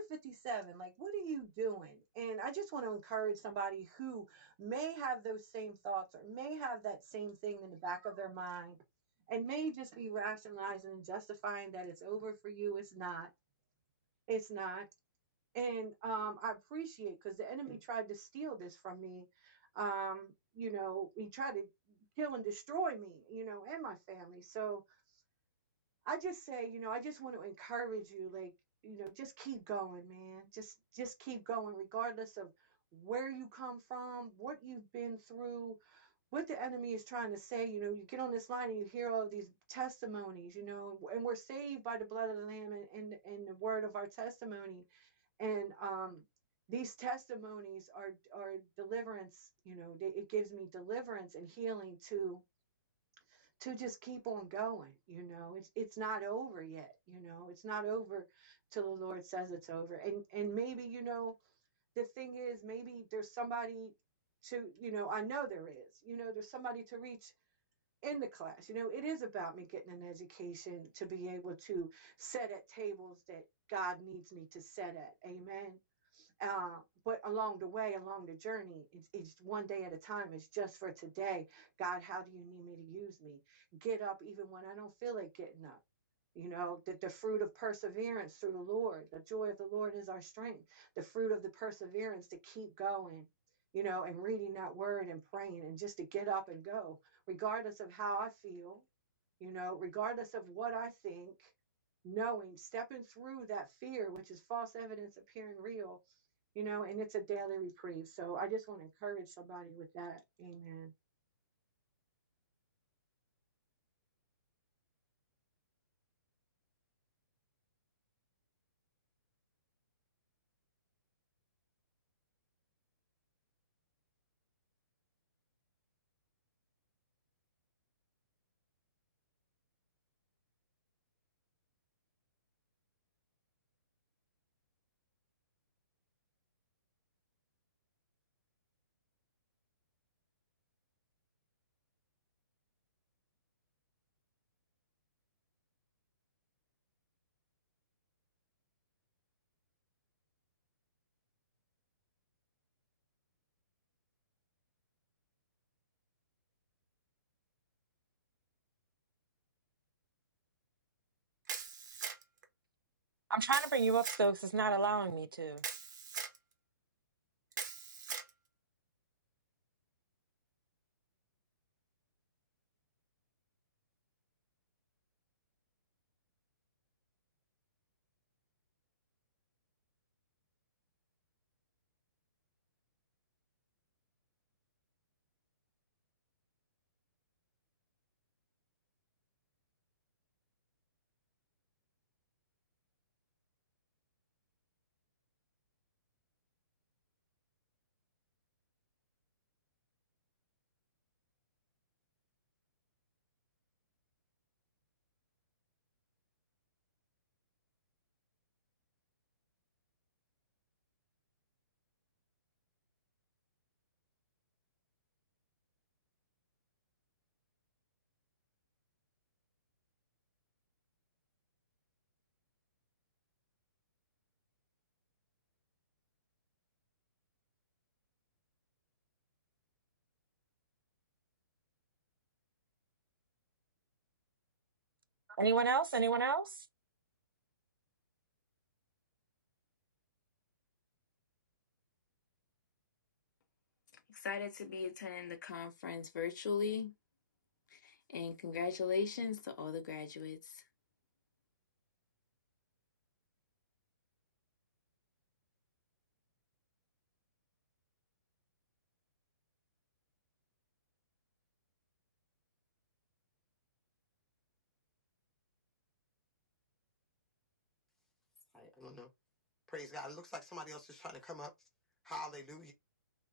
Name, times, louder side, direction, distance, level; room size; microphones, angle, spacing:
voice 1, 0.0-8.8 9.3-13.3 14.3-14.9 15.5-24.8 26.0-28.5 28.8-32.5 32.9-45.1 45.4-46.2 46.7-52.4 53.3-61.3 62.0-63.9 64.4-67.3 68.0-73.4 73.7-75.8 76.1-85.8 86.3-93.3 93.7-97.0 97.3-98.8 99.4-101.5 102.0-106.0 106.5-110.9, right 6 dB, 30° right, 0.9 m, -41 dB
Camera, 161.5-162.4 163.5-164.2 165.6-166.4 167.5-168.3, right 6 dB, 55° right, 0.8 m, -41 dB
voice 2, 163.3-165.6 235.4-236.5, right 4 dB, 90° right, 0.4 m, -31 dB
voice 3, 244.1-246.9 247.7-250.6, left 6 dB, 60° left, 0.7 m, -38 dB
voice 4, 268.5-269.1 269.7-271.5 272.0-272.7, left 1 dB, 5° left, 0.8 m, -47 dB
3.2 x 2.2 x 2.4 m
figure-of-eight pair, 130°, 11 cm